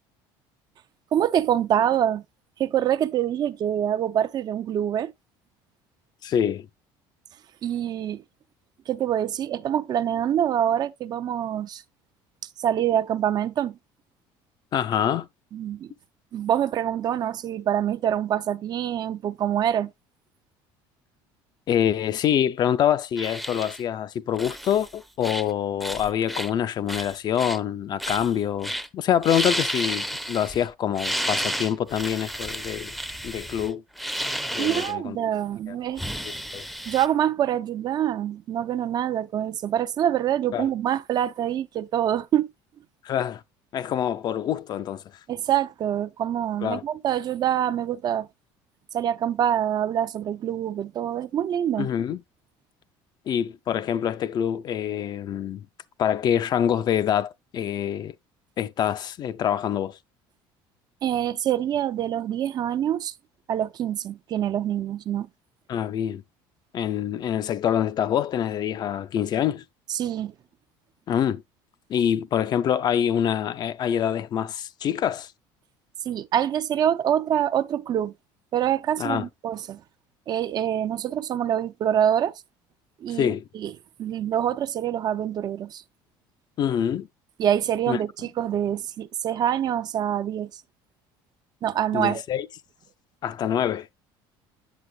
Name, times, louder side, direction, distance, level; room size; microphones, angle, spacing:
voice 1, 1.1-2.2 2.6-5.1 7.6-8.2 8.9-11.8 12.6-13.8 15.5-15.9 16.3-19.9 34.6-36.1 36.9-42.5 45.3-48.3 48.9-51.9 61.0-63.1 63.5-65.3 69.9-70.3 76.0-78.1 78.5-79.8 80.3-82.3 83.0-83.7 84.0-85.8 87.4-90.6 91.6-92.2, right 10 dB, 45° right, 0.5 m, -25 dB
voice 2, 6.2-6.7 14.7-15.3 21.7-32.9 33.2-33.8 34.5-35.2 35.7-35.8 36.1-36.7 40.5-40.7 43.0-43.4 43.7-45.0 46.6-46.8 51.8-52.2 53.3-55.7 56.0-58.1 58.6-60.0 65.7-66.2 66.7-69.6 71.1-71.4 71.9-75.3 79.0-79.3 83.1-83.4 86.6-87.1 87.9-88.0 91.9-92.5 93.2-93.9, left 9 dB, 45° left, 0.5 m, -25 dB
sound 1, 23.2-23.8 24.4-24.9 25.2-25.5 25.8-26.5 26.9-27.6 28.0-28.3 28.6-28.9 29.2-30.7 30.9-34.9 36.0-37.1, equal, ahead, 0.6 m, -31 dB
8.0 x 7.5 x 2.3 m
cardioid pair, 125°, 10 cm